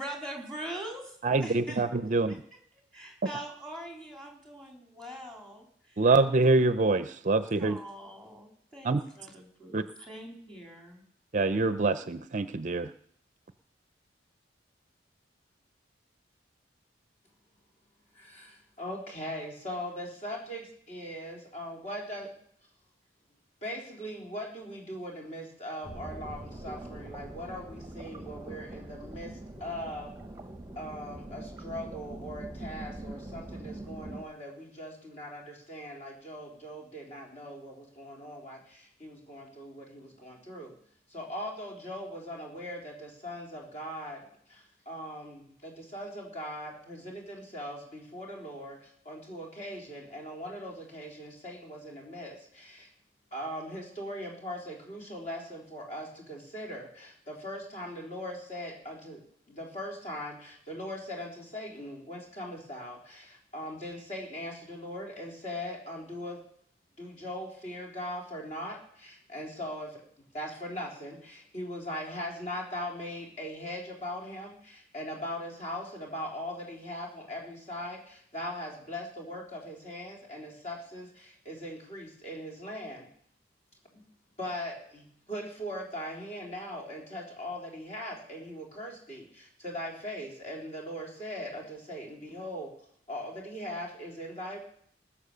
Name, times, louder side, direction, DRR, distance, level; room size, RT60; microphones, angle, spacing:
voice 1, 0.0-1.1 1.4-1.8 2.3-2.4 2.7-6.0 7.5-11.0, right 1 dB, 5° left, 0 dB, 3.3 m, -43 dB
voice 2, 1.2-2.4 6.0-7.8 8.8-9.0 9.7-9.8 11.3-12.9, right 3 dB, 40° right, 11 dB, 0.5 m, -25 dB
voice 3, 18.1-22.4 23.6-30.1 30.8-40.7 41.1-52.9 53.3-66.4 67.0-70.0 70.3-83.1 83.9-84.0 84.4-92.7 93.1-94.6, equal, 40° left, -2 dB, 3.9 m, -40 dB
Underwater Ambience, 25.8-34.3, right 1 dB, 15° right, 0.9 m, -43 dB
20.0 x 7.2 x 6.8 m, 0.64 s
head